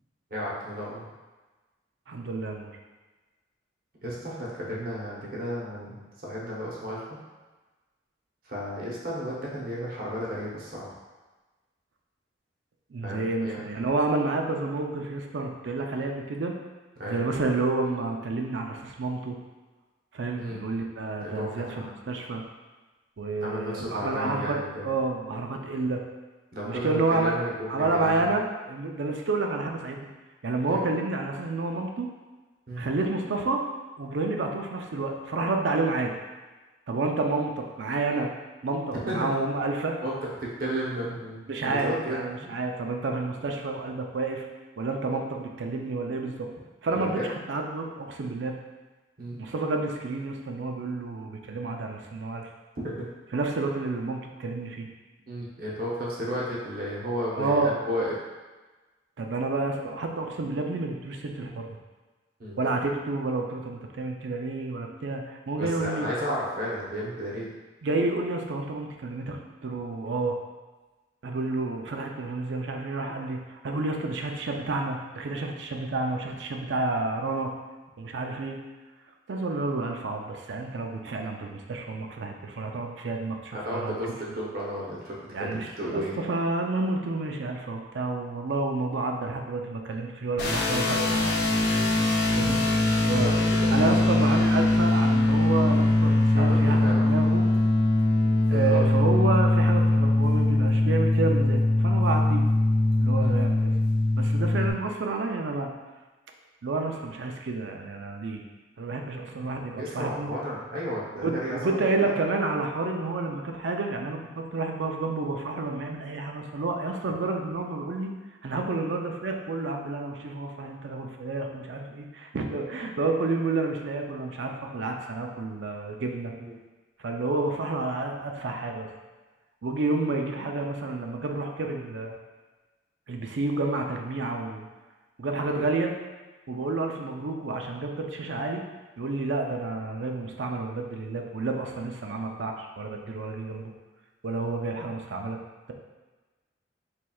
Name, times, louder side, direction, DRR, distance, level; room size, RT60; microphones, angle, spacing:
voice 1, 0.3-1.1 4.0-7.0 8.5-11.0 13.0-13.7 17.0-17.2 20.4-20.6 21.2-21.9 23.4-24.9 25.5-25.6 26.5-28.2 30.7-30.9 32.7-32.9 39.1-39.2 40.0-42.5 46.9-47.3 49.2-49.4 52.8-53.1 55.3-58.1 62.4-62.6 65.6-67.5 83.5-86.1 92.6-94.0 96.3-97.1 98.5-98.8 103.2-103.3 109.3-112.1 126.4-126.6, equal, 50° right, -5 dB, 0.9 m, -33 dB
voice 2, 2.1-2.7 12.9-16.5 17.1-19.4 20.1-22.4 23.2-24.6 24.8-26.0 26.6-27.4 27.6-30.0 30.4-32.1 32.8-33.6 34.0-36.1 36.9-38.3 38.6-40.0 41.5-44.5 44.8-46.5 46.8-48.6 49.4-52.5 53.3-54.9 57.3-57.7 59.2-61.7 62.6-66.1 67.8-70.4 71.2-77.5 78.0-78.6 79.3-84.0 84.3-84.5 85.3-91.7 92.3-92.7 93.0-93.3 93.7-97.4 98.5-102.5 103.0-103.7 104.2-105.7 106.6-108.5 108.8-110.3 111.2-118.1 118.4-126.3 127.0-128.9 129.6-132.1 133.1-134.7 135.2-135.9 136.5-138.6 139.0-143.7 144.2-145.4, right 3 dB, 70° right, 2 dB, 0.5 m, -30 dB
sound 1, 90.4-104.7, left 2 dB, 60° left, 0.6 m, -22 dB
4.4 x 3.2 x 2.3 m, 1.2 s
head